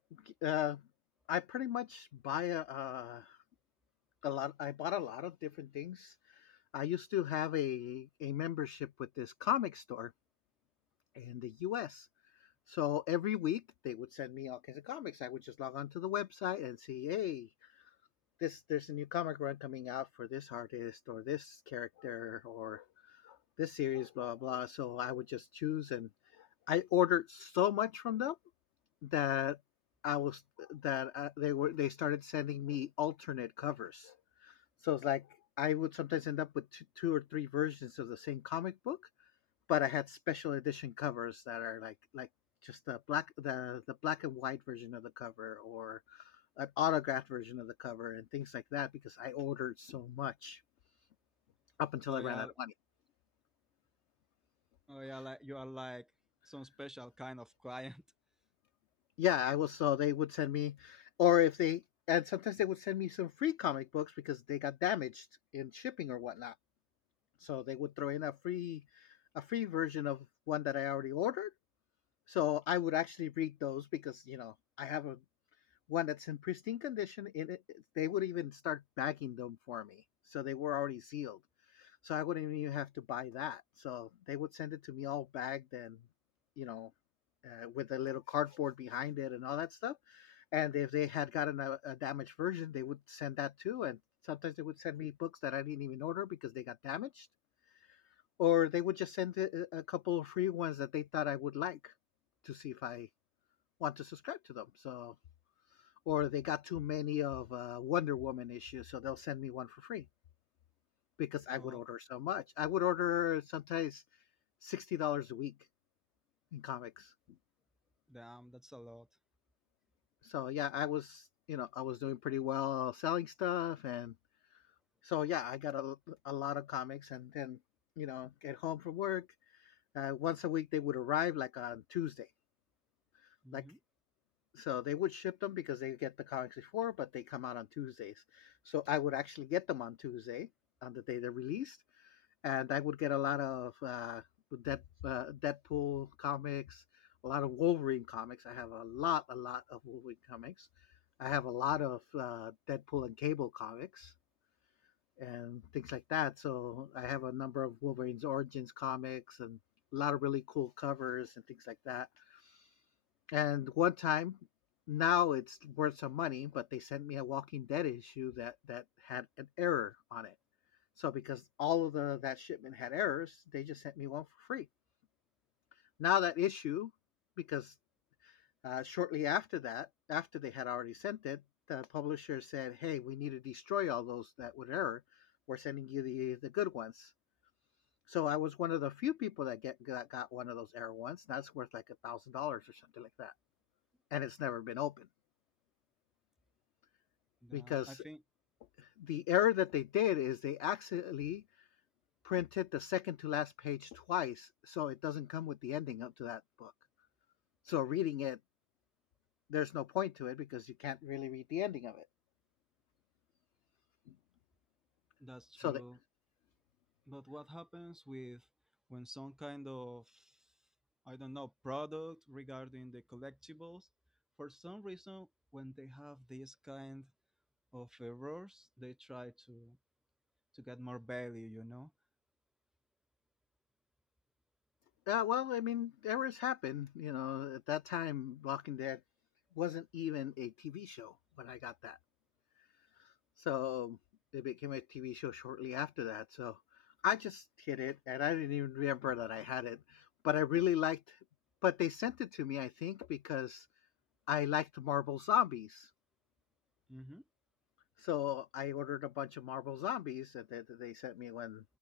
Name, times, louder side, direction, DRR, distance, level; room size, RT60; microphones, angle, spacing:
voice 1, 0.2-0.8 1.3-3.4 4.2-10.1 11.1-12.1 12.4-17.8 18.4-28.4 29.0-29.6 30.0-34.2 34.4-35.3 35.6-39.0 39.7-42.3 42.6-50.6 51.8-52.7 55.1-55.2 59.2-61.8 62.1-65.3 65.5-66.5 67.4-71.5 72.3-75.2 75.9-81.4 81.7-86.0 86.6-86.9 87.4-94.0 94.2-97.3 97.9-98.0 98.4-101.9 102.4-103.1 103.8-105.1 105.7-110.1 111.2-114.0 114.6-115.5 116.5-117.1 120.2-124.1 125.0-127.6 128.0-129.3 129.5-132.3 133.5-133.7 134.5-140.5 140.8-144.2 144.5-150.7 151.2-154.1 155.2-159.6 159.9-162.7 163.3-164.4 164.9-170.3 171.0-174.7 176.0-176.9 177.4-177.8 178.2-181.4 181.7-187.1 188.1-193.3 194.1-195.1 197.5-198.0 198.8-201.4 202.2-206.7 207.6-208.4 209.5-212.1 215.6-215.8 235.1-239.0 239.6-242.0 243.0-244.0 244.3-246.6 247.0-251.2 251.6-253.7 254.3-255.9 258.0-261.6, left 11 dB, 60° left, 0.8 m, -36 dB
voice 2, 52.1-52.5 54.9-56.1 56.4-58.0 111.5-111.8 118.1-119.1 133.4-133.8 197.4-198.2 215.2-216.0 217.1-218.5 218.9-220.5 221.1-223.9 224.4-227.1 227.7-229.8 230.5-231.9 256.9-257.2, equal, ahead, 7.4 m, -48 dB
open air
omnidirectional pair, 1.6 m